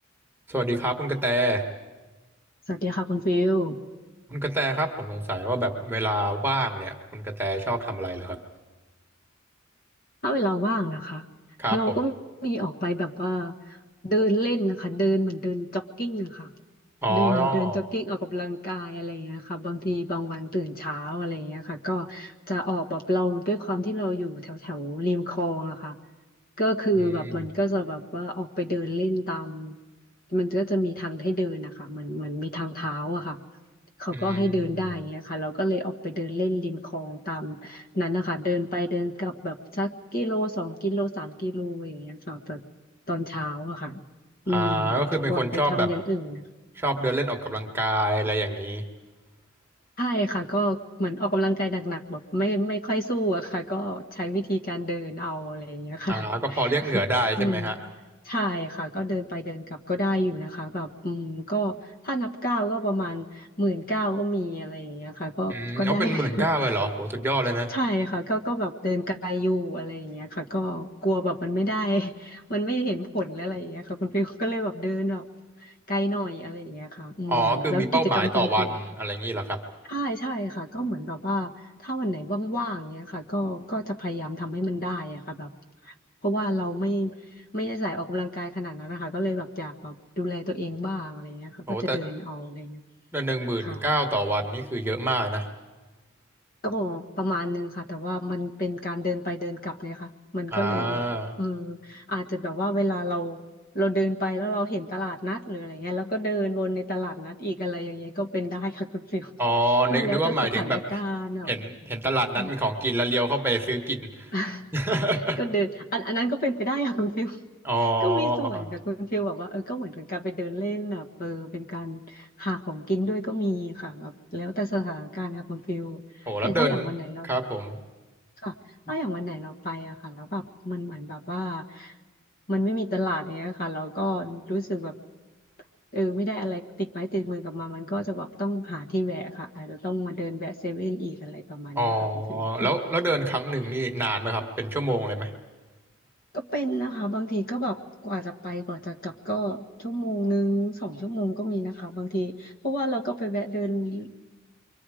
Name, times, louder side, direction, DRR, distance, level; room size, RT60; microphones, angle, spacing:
voice 1, 0.5-1.6 4.3-8.4 11.6-11.8 17.0-17.8 34.1-34.5 44.5-45.9 46.7-48.8 56.1-57.7 65.5-67.7 77.3-79.6 91.7-92.0 93.1-95.5 100.5-101.3 109.4-110.8 111.5-114.3 114.7-115.4 117.6-118.6 126.3-126.9 127.2-127.8 141.7-145.3, right 1 dB, 10° right, 2 dB, 1.4 m, -26 dB
voice 2, 2.7-3.8 10.2-11.3 11.7-12.1 12.4-13.8 14.0-16.5 17.1-26.0 26.6-29.8 30.3-33.4 34.0-42.6 43.1-44.0 44.5-46.4 50.0-57.0 57.4-57.7 58.2-66.5 67.7-75.2 75.6-78.8 79.9-85.5 85.8-85.9 86.2-87.2 87.5-92.8 93.6-93.8 96.6-101.0 101.4-103.4 103.7-109.3 109.9-111.5 112.4-112.5 114.3-114.7 115.4-117.4 118.0-127.3 128.4-128.5 128.9-131.9 132.5-134.9 135.9-142.7 146.3-154.1, equal, 45° left, 4 dB, 1.6 m, -29 dB
29.0 x 24.0 x 5.0 m, 1.2 s
head